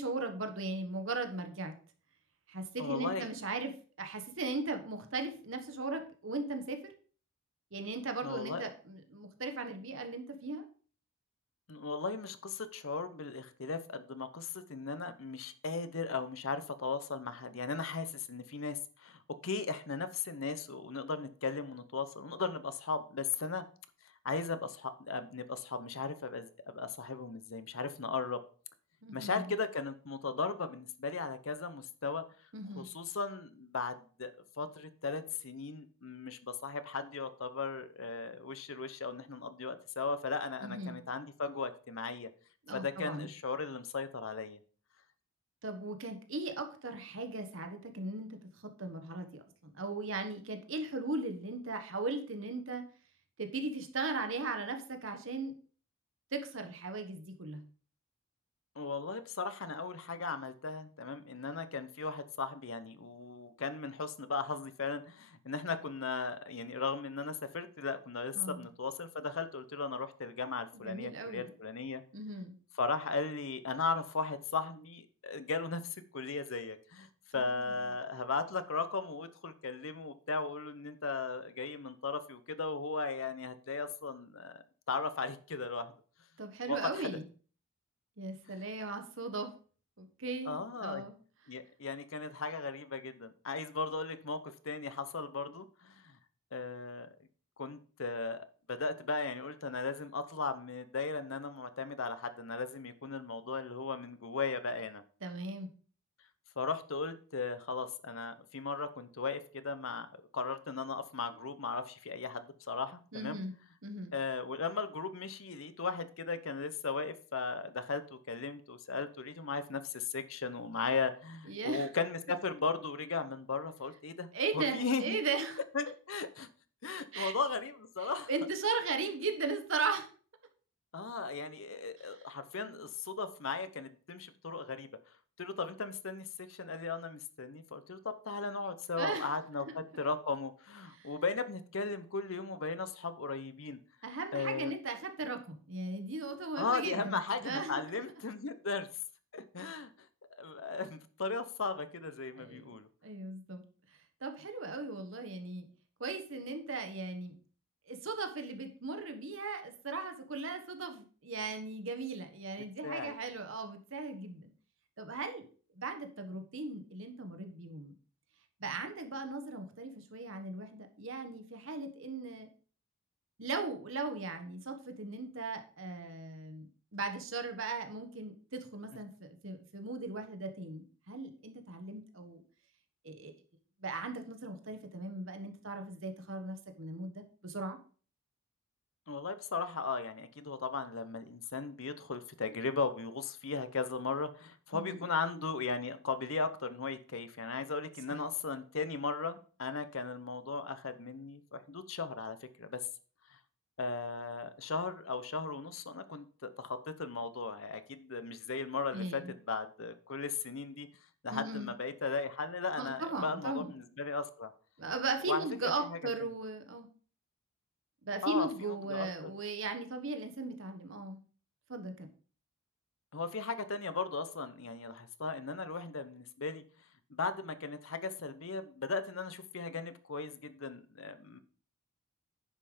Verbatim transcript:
شعورك برضه يعني بمجرد ما رجعت، حسيت إن أنت والله مش عارف حسيت إن أنت مختلف نفس شعورك وأنت مسافر؟ يعني أنت برضه إن والله أنت م مختلف عن البيئة اللي أنت فيها؟ والله مش قصة شعور بالاختلاف قد ما قصة إن أنا مش قادر أو مش عارف أتواصل مع حد، يعني أنا حاسس إن في ناس أوكي إحنا نفس الناس ونقدر نتكلم ونتواصل ونقدر نبقى أصحاب، بس أنا عايز أبقى أصحاب أب نبقى أصحاب مش عارف أبقى إز أبقى صاحبهم إزاي، مش عارف نقرّب. مشاعر كده كانت متضاربة بالنسبة لي على كذا مستوى، اهم. خصوصًا بعد فترة ثلاث سنين مش باصاحب حد يعتبر آآ وِش لوِش أو إن إحنا نقضّي وقت سوا، فلأ أنا أنا اهم. كانت عندي فجوة اجتماعية، آه فده كان طبعًا. الشعور اللي مسيطر عليَّ. طب وكانت إيه أكتر حاجة ساعدتك إن أنت تتخطى المرحلة دي أصلًا؟ أو يعني كانت إيه الحلول اللي أنت حاولت إن أنت تبتدي تشتغل عليها على نفسك عشان تكسر الحواجز دي كلها؟ والله بصراحة أنا أول حاجة عملتها تمام، إن أنا كان في واحد صاحبي يعني وكان من حُسن بقى حظي فعلًا إن إحنا كنا يعني رغم إن أنا سافرت لأ، كنا لسه آه. بنتواصل، فدخلت قُلت له: "أنا رُحت الجامعة الفلانية، جميل الكلية أوي. الفلانية." اهم. فراح قال لي: "أنا أعرف واحد صاحبي جاله نفس الكلية زيّك، آه. فهابعت لك رقمه وادخل كلمه وبتاع وقُل له إن أنت جاي من طرفي وكده، وهو يعني هتلاقيه أصلًا اتعرّف عليك كده لوحده." طب حلو وقد حدث. أوي. يا سلام على الصُدف. أوكي. آه، آه. ي يعني كانت حاجة غريبة جدًا. عايز برضه أقول لِك موقف تاني حصل برضه، آآ كنت آه، بدأت بقى يعني قُلت أنا لازم أطلع من الدايرة إن أنا مُعتمد على حد، أنا لازم يكون الموضوع اللي هو من جوايا بقى أنا. تمام. فرُحت قُلت آه، خلاص أنا في مرّة كنت واقف كده مع قررت إن أنا أقف مع group ما أعرفش فيه أي حد بصراحة تمام، اهم. اهم. آآ ولمّا الgroup مشي لقيت واحد كده كان لسه واقف، فدخلت وكلمته وسألته لقيته معايا في نفس الsection ومعايا ياه! وكان مسافر برضه ورجع من برّه، فقُلت إيه ده، إيه هو في ده، إيه؟ إيه ده؟ الموضوع غريب بصراحة. انتشار غريب جدًا الصراحة. آه، يعني آآ حرفيًا الصُدف معايا كانت بتمشي بطرق غريبة، قُلت له: "طَب أنت مستني الsection؟" قال لي: "آه، أنا مستنيه." فقُلت له: "طَب تعالَ نقعد سوا." وقعدنا وخدت رقمه وبقينا بنتكلم كل يوم وبقينا أصحاب قريبين. أهم حاجة إن آآ أنت أخدت الرقم، يعني دي نقطة مهمة آه، دي أهم جدًا. حاجة، أنا اتعلمت من الدرس بالطريقة الصعبة كده زي ما أيوه، بيقولوا. أيوه بالضبط. طب حلو أوي والله، يعني كويس إن أنت يعني الصُدف اللي بتمُر بيها الصراحة س كلّها صُدف يعني جميلة، يعني دي حاجة بتساعد. حلوة آه، بتساعد جدًا. طب هل بعد التجربتين اللي أنت مرّيت بيهم، بقى عندك بقى نظرة مختلفة شوية عن الوحدة؟ يعني في حالة إن لو لو يعني صادفت إن أنت آمم، بعد الشر بقى ممكن تدخل مثلًا في في في mood الوحدة ده تاني، هل أنت اتعلمت أو آآ، بقى عندك نظرة مختلفة تمامًا بقى إن أنت تعرف إزاي تخرّج نفسك من الmood ده بسرعة؟ والله بصراحة آه، يعني أكيد هو طبعًا لمّا الإنسان بيدخل في تجربة وبيغوص فيها كذا مرّة، فهو اهم. بيكون عنده يعني قابلية أكتر إن هو يتكيّف، يعني أنا عايز أقول لِك إن أنا صح. أصلًا تاني مرّة أنا كان الموضوع أخَد منّي في حدود شهر على فكرة بس. آآ شهر أو شهر ونُص وأنا كنت تخطّيت الموضوع، يعني أكيد مش زي المرّة اللي فاتت إيه. بعد كل السنين دي لحد ما اهم. بقيت ألاقي حل، لأ آه أنا بقى طبعًا، الموضوع طبعًا. بالنسبة لي أسرع. بقى بقى في وعلى نضج فكرة في حاجة أكتر تانية، و آه، بقى في آه نضج في و نضج أكتر. ويعني طبيعي الإنسان بيتعلم، آه. اتفضل كمّل. هو في حاجة تانية برضه أصلًا يعني لاحظتها، إن أنا الوِحدة بالنسبة لي بعد ما كانت حاجة سلبية، بدأت إن أنا أشوف فيها جانب كويس جدًا. آمم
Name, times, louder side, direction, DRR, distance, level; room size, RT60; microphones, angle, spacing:
voice 1, 0.0-1.7 2.5-6.8 7.7-10.6 29.0-29.5 32.5-32.9 40.6-41.0 42.7-43.3 45.6-48.4 48.8-52.8 53.4-55.5 56.3-57.6 68.3-68.7 70.8-71.5 72.1-72.5 77.3-77.8 86.4-87.3 88.2-89.5 90.0-91.2 105.2-105.7 113.1-113.5 113.8-114.1 121.5-121.9 124.3-125.6 127.1-127.3 128.0-130.1 132.7-132.8 139.0-139.3 139.6-139.7 141.0-141.1 144.0-147.8 152.4-152.7 153.0-153.6 154.2-155.7 156.0-157.3 157.9-164.5 165.0-165.4 165.8-167.9 168.6-172.5 173.4-182.4 183.0-183.3 183.8-187.8 194.7-195.0 198.1-198.2 208.9-209.3 211.3-211.7 212.8-213.7 214.8-216.9 218.0-221.2 221.7-222.1, right 3 dB, 65° right, 6 dB, 1.3 m, -38 dB
voice 2, 2.8-3.3 8.2-8.7 11.7-23.6 24.2-28.4 29.1-32.2 32.8-34.3 34.6-42.3 42.7-44.6 58.8-72.0 72.8-75.8 76.1-77.1 77.3-85.9 86.7-87.1 88.4-88.6 90.5-91.0 91.5-96.1 96.5-97.1 97.6-105.0 106.6-110.1 110.3-113.4 114.1-124.3 124.5-125.2 125.7-126.5 126.8-128.3 130.9-134.9 135.4-143.8 144.3-144.7 146.6-148.9 149.3-150.1 150.4-152.9 162.8-163.1 189.1-202.8 203.8-209.2 209.5-210.9 211.2-214.5 215.2-215.4 215.8-216.0 218.2-219.3 223.1-226.6 227.1-231.4, left 4 dB, 75° left, 13 dB, 0.8 m, -37 dB
9.9 x 5.6 x 5.0 m, 0.40 s
head